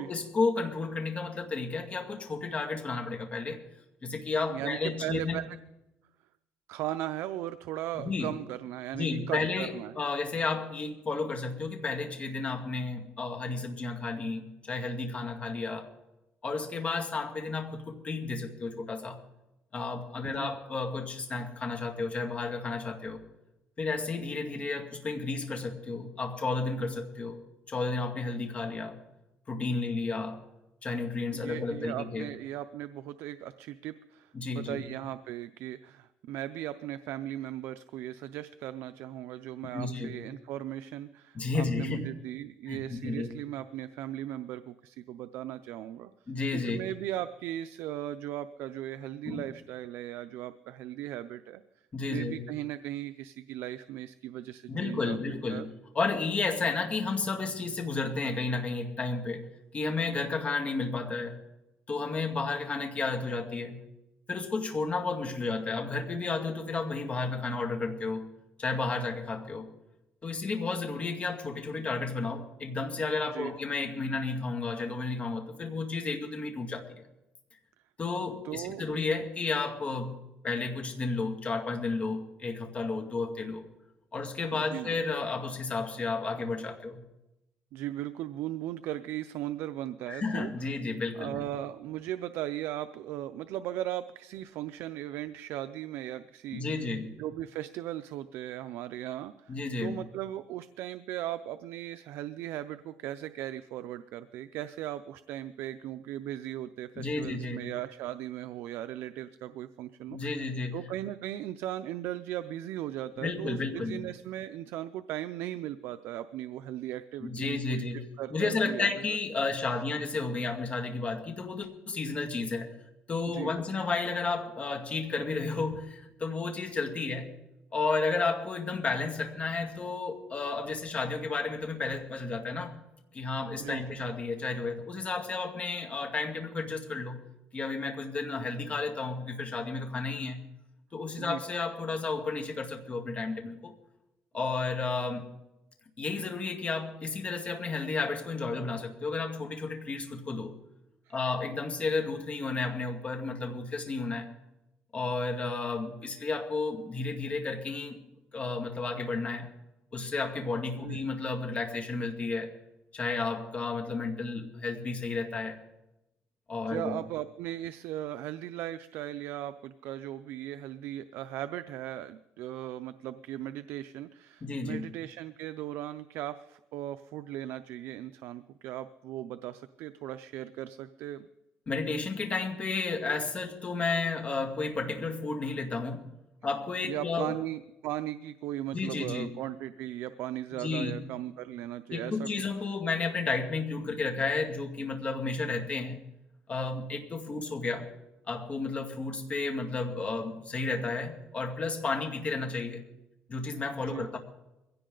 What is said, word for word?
इसको कंट्रोल करने का मतलब तरीका है कि आपको छोटे टारगेट्स बनाना पड़ेगा पहले। जैसे कि आप यानी कि पहले छह पहले दिन पहले खाना है और थोड़ा जी, कम करना है, यानी जी, कि कट पहले करना है। अ, जैसे आप ये फ़ॉलो कर सकते हो कि पहले छह दिन आपने अ, हरी सब्जियाँ खा ली, चाहे हेल्दी खाना खा लिया और उसके बाद सातवें दिन आप खुद को ट्रीट दे सकते हो छोटा-सा। अ, अगर जी, आप अ, कुछ स्नैक खाना चाहते हो, चाहे बाहर का खाना चाहते हो, फिर ऐसे ही धीरे-धीरे आप उसको इंक्रीज़ कर सकते हो। आप चौदह दिन कर सकते हो। चौदह दिन आपने हेल्दी खा लिया, प्रोटीन ले लिया, चाहे न्यूट्रिएंट्स ये अलग-अलग ये तरीके के। आपने ये आपने बहुत एक अच्छी टिप जी, बताई जी। यहाँ पे कि मैं भी अपने फैमिली मेंबर्स को ये सजेस्ट करना चाहूँगा, जो मैं जी, जी। आपसे ये इन्फॉर्मेशन जी, आपने जी। मुझे दी, ये जी। सीरियसली मैं अपने फैमिली मेंबर को किसी को बताना चाहूँगा। जी, क्योंकि जी। मैं भी आपकी इस अ, जो आपका जो ये हेल्दी लाइफ़स्टाइल है या जो आपका हेल्दी हैबिट है, जी, मे जी। बी कहीं न कहीं किसी की लाइफ़ में इसकी वज़ह से चेंज बिल्कुल, आ बिल्कुल। सकता है। और ये ऐसा है ना कि हम सब इस चीज़ से गुज़रते हैं कहीं न कहीं एक टाइम पे कि हमें घर का खाना नहीं मिल पाता है, तो हमें बाहर के खाने की आदत हो जाती है। फिर उसको छोड़ना बहुत मुश्किल हो जाता है। आप घर पे भी आते हो तो फिर आप वहीं बाहर का खाना ऑर्डर करते हो, चाहे बाहर जाके खाते हो। तो इसीलिए बहुत ज़रूरी है कि आप छोटे-छोटे टारगेट्स बनाओ। एकदम से अगर आप कहो जी, कि मैं एक महीना नहीं खाऊँगा, चाहे दो महीने नहीं खाऊँगा, तो फिर वो चीज़ एक दो दिन में ही टूट जाती है। तो तो इसलिए ज़रूरी है कि आप पहले कुछ दिन लो, चार पाँच दिन लो, एक हफ्ता लो, दो हफ्ते लो और उसके बाद जी। फिर आप उस हिसाब से आप आगे बढ़ जाते हो। जी, बिल्कुल, बूँद-बूँद करके ही समुंदर बनता है। तो जी, जी, बिल्कुल, बिल्कुल। अ, मुझे बताइए आप अ, मतलब अगर आप किसी फंक्शन, इवेंट, शादी में या किसी जी, जी। जो भी फेस्टिवल्स होते हैं हमारे यहाँ, जी, जी। तो मतलब उस टाइम पे आप अपनी इस हेल्दी हैबिट को कैसे कैरी फॉरवर्ड करते हैं? कैसे आप उस टाइम पे, क्योंकि बिज़ी होते हैं जी, जी, फेस्टिवल्स जी। में या शादी में हो या रिलेटिव्स का कोई फंक्शन हो, जी, जी, जी। तो कहीं न कहीं इंसान इंडल्ज या बिज़ी हो जाता है, तो बिल्कुल, उस बिल्कुल। बिज़ीनेस में इंसान को टाइम नहीं मिल पाता है अपनी वो हेल्दी जी, एक्टिविटीज़ जी, को जी। स्किप मुझे कर-कर ऐसा के लगता या है कि कर-कर के। अ, शादियाँ जैसे हो गई, आपने शादी की बात की, तो वो तो सीज़नल चीज़ है। तो जी, वन्स इन अ व्हाइल अगर आप अ, चीट कर भी रहे हो, तो वो चीज़ चलती है। और अगर आपको एकदम बैलेंस रखना है, तो अ, अब जैसे शादियों के बारे में तो हमें पहले पता चल जाता है ना, कि हाँ, अब इस जी, टाइम पे शादी है, चाहे जो है। तो उस हिसाब से आप अपने अ, टाइम टेबल को एडजस्ट कर लो, कि अभी मैं कुछ दिन हेल्दी खा लेता हूँ, क्योंकि फिर शादी में तो खाना ही है। तो उस हिसाब जी, से आप थोड़ा-सा ऊपर-नीचे कर सकते हो अपने टाइम टेबल को। और अ, यही ज़रूरी है कि आप इसी तरह से अपने हेल्दी हैबिट्स को एन्जॉयबल बना सकते हो, अगर आप छोटे-छोटे ट्रीट्स खुद को दो। अ, एकदम से अगर रूथ नहीं होना है अपने ऊपर, मतलब रूथलेस नहीं होना है और अ, इसलिए आपको धीरे-धीरे करके ही अ, मतलब आगे बढ़ना है। उससे आपकी बॉडी को जी, भी मतलब रिलैक्सेशन मिलती है, चाहे आपका मतलब मेंटल हेल्थ भी सही रहता है क्या और आप अपने इस हेल्दी लाइफ़स्टाइल या आपका जो भी ये हेल्दी अ, हैबिट है, अ, मतलब कि मेडिटेशन जी, जी। मेडिटेशन के दौरान क्या फ अ, फूड लेना चाहिए इंसान को? क्या आप वो बता सकते हैं, थोड़ा शेयर कर सकते हैं? मेडिटेशन के टाइम पे एज़ सच तो मैं अ, कोई पर्टिकुलर फूड नहीं लेता हूँ। आपको एक या पानी पानी की कोई जी, मतलब जी, जी। अ, क्वांटिटी या पानी जी, ज़्यादा या कम कर लेना ये चाहिए, कुछ ऐसा चीज़ों कुछ? को मैंने अपने डाइट में इंक्लूड करके रखा है, जो कि मतलब हमेशा रहते हैं। अ, एक तो फ्रूट्स हो गया, आपको मतलब फ्रूट्स पे मतलब अ, सही रहता है और प्लस पानी पीते रहना चाहिए, जो चीज़ मैं फ़ॉलो जी, करता हूँ।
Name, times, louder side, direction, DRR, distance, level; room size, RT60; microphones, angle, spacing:
voice 1, 0.0-3.6 4.0-5.4 8.0-8.4 8.9-15.9 16.4-19.2 19.7-23.2 23.8-27.4 27.7-29.0 29.5-30.4 30.8-32.3 34.3-34.9 39.7-40.1 41.3-42.1 42.7-43.3 46.3-46.9 49.3-49.4 51.9-52.4 54.7-59.5 59.7-61.4 61.9-63.8 64.3-68.3 68.6-69.7 70.2-77.1 78.0-80.1 80.4-83.7 84.1-87.0 90.1-91.5 96.5-97.1 99.5-100.0 107.0-107.6 110.1-110.8 113.2-114.0 117.2-118.0 118.3-122.7 123.1-127.3 127.7-132.8 133.1-137.2 137.5-140.4 140.9-143.7 144.3-145.3 146.0-150.5 151.1-154.3 154.9-158.0 158.3-159.5 159.9-162.5 162.9-165.6 166.5-167.0 174.4-174.9 181.7-186.1 186.4-187.4 188.7-189.3 190.6-191.0 191.9-196.0 196.5-197.9 198.3-202.8 203.3-204.2, left 3 dB, 30° left, 3 dB, 2.2 m, -32 dB
voice 2, 4.5-5.4 6.7-9.9 20.3-20.5 31.3-46.1 46.5-51.6 52.1-55.2 55.5-55.7 73.3-73.5 78.4-78.8 84.5-85.0 87.7-90.5 91.2-96.8 97.2-110.4 110.7-119.2 123.3-123.5 133.6-133.8 141.2-141.4 151.1-151.2 160.8-161.0 166.7-181.3 186.8-192.3 203.9-204.1, right 13 dB, 85° right, 11 dB, 0.5 m, -38 dB
sound 1, 56.9-59.6, right 4 dB, 5° left, 4.6 m, -55 dB
22.0 x 16.5 x 3.9 m, 0.95 s
cardioid pair, 120°, 4 cm